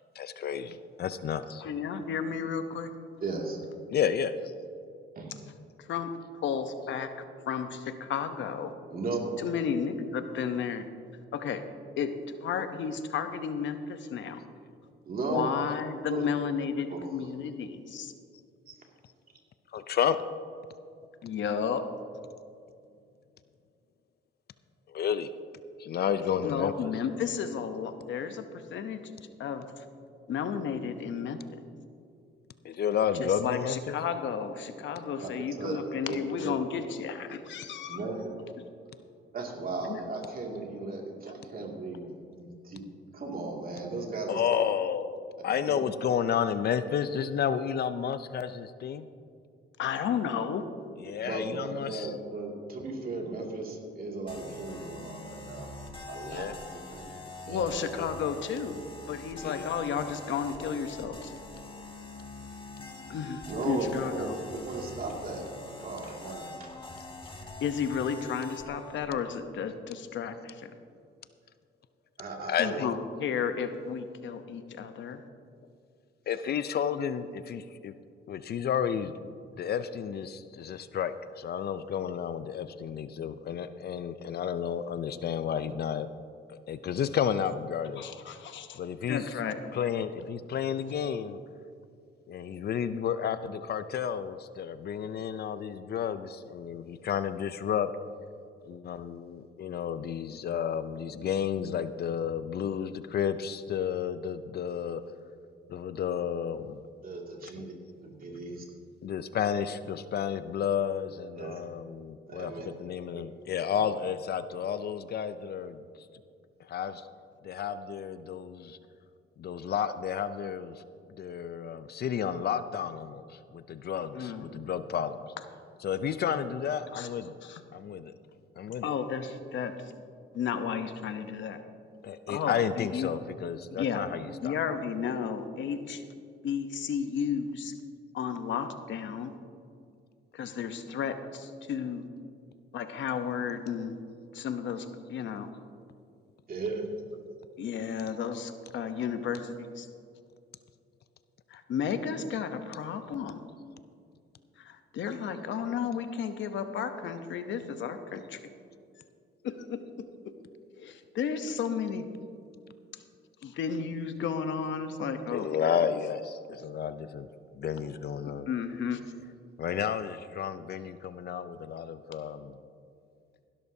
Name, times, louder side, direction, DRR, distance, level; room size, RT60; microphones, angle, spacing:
voice 1, 0.2-1.6 3.9-4.3 19.7-20.2 24.9-25.3 25.8-26.7 32.6-33.9 44.3-49.1 51.0-52.1 56.3-56.5 57.8-58.1 59.4-59.7 72.5-72.9 76.3-77.9 78.3-86.1 86.5-88.1 88.8-89.2 89.7-91.4 92.3-97.9 98.7-105.0 105.7-106.8 109.0-115.8 116.7-117.1 117.4-118.8 119.4-120.8 121.1-125.2 125.8-127.4 127.7-128.1 128.6-128.9 132.0-134.6 165.3-167.3 167.5-168.5 169.6-172.6, left 8 dB, 55° left, 12 dB, 0.5 m, -31 dB
voice 2, 1.6-2.9 5.8-7.1 7.5-8.7 9.4-10.8 11.3-11.6 12.0-12.1 12.4-14.4 15.3-18.1 21.2-21.8 26.4-29.0 29.4-29.8 30.3-31.4 33.2-38.0 39.9-40.0 49.8-50.6 57.5-61.3 63.1-64.1 67.6-70.7 72.6-75.2 88.0-88.8 89.1-89.6 124.1-124.5 126.9-127.1 127.4-127.6 128.8-129.7 130.3-131.6 132.3-133.1 133.7-134.0 134.4-136.1 136.4-137.7 138.1-139.3 140.3-142.0 142.7-144.0 144.3-145.5 147.6-149.9 151.5-153.4 154.6-158.4 159.4-159.8 160.8-162.1 163.4-165.8 168.2-169.0, left 7 dB, 70° left, 9 dB, 0.8 m, -33 dB
voice 3, 3.2-3.7 5.2-5.3 8.9-9.3 15.1-15.4 16.1-16.2 16.9-17.3 18.7-18.8 35.2-35.8 36.0-36.6 37.9-38.3 39.3-42.8 43.1-44.6 45.5-45.8 51.2-55.7 56.1-56.6 56.9-57.1 57.5-57.7 63.5-66.7 72.2-72.8 107.0-107.7 108.0-108.7 111.4-111.7 112.3-112.7 113.7-113.8 146.5-146.9, right 3 dB, 45° right, 0 dB, 2.3 m, -36 dB
sound 1, 54.3-69.1, left 2 dB, 25° left, 1.8 m, -44 dB
16.0 x 12.0 x 2.7 m, 2.4 s
cardioid pair, 90°, 20 cm